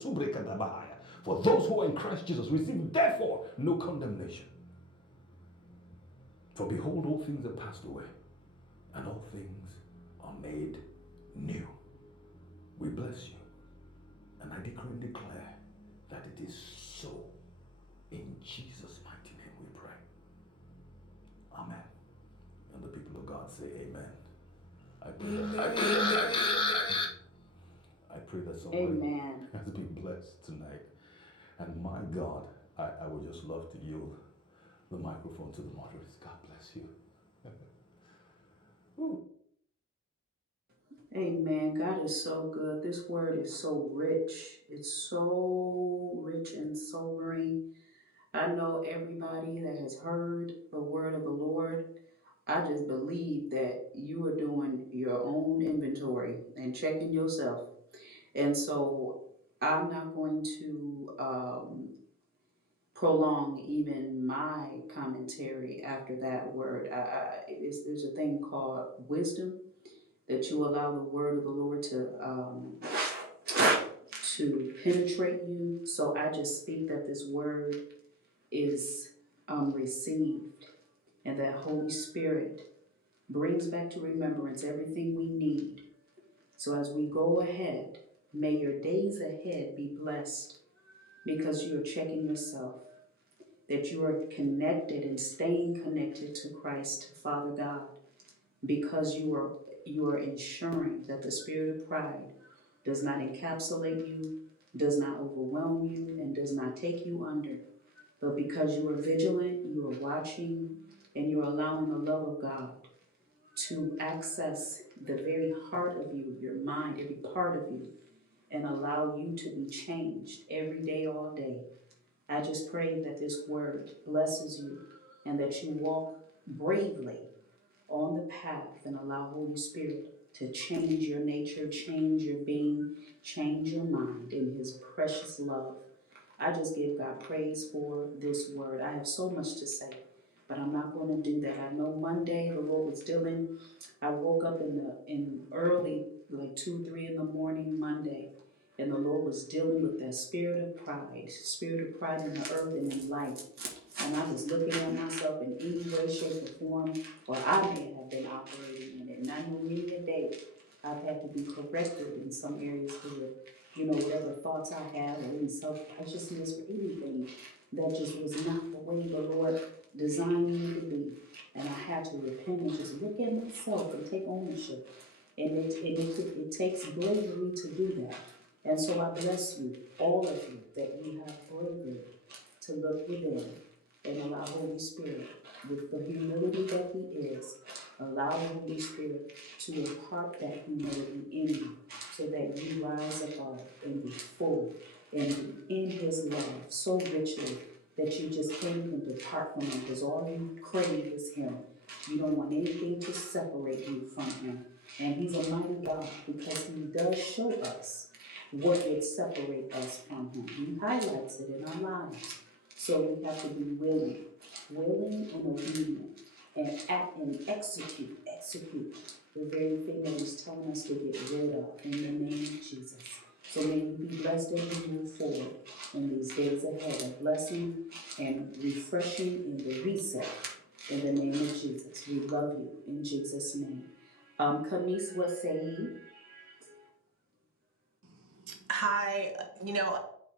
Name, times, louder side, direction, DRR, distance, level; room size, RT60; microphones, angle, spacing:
voice 1, 0.0-4.7 6.6-8.1 8.9-17.3 18.1-20.0 20.7-20.8 21.5-21.9 22.7-24.1 24.8-27.1 28.1-32.4 32.8-34.2 34.9-36.9 39.0-39.2, left 1 dB, 20° left, 3 dB, 0.9 m, -36 dB
voice 2, 41.1-47.6 48.3-51.8 52.5-57.6 57.9-59.1 59.6-61.9 63.0-69.5 70.3-77.8 78.5-79.1 79.5-80.7 81.2-82.5 83.3-85.7 86.6-87.9 88.3-90.5 90.9-93.0 93.7-97.0 97.2-97.9 98.6-102.3 102.8-104.3 104.7-107.6 108.2-112.7 113.5-117.9 118.5-121.6 122.3-126.0 126.5-127.2 127.9-130.0 130.3-135.7 136.4-140.0 140.5-143.7 144.0-146.0 146.3-148.3 148.8-160.3 160.8-163.3 163.5-169.7 169.9-178.4 178.6-183.6 184.0-197.7 198.0-201.6 201.9-212.4 212.8-236.8, equal, 45° right, -1 dB, 2.1 m, -34 dB
voice 3, 238.1-240.0, right 3 dB, 85° right, 5 dB, 1.2 m, -33 dB
8.1 x 3.8 x 4.7 m, 0.63 s
head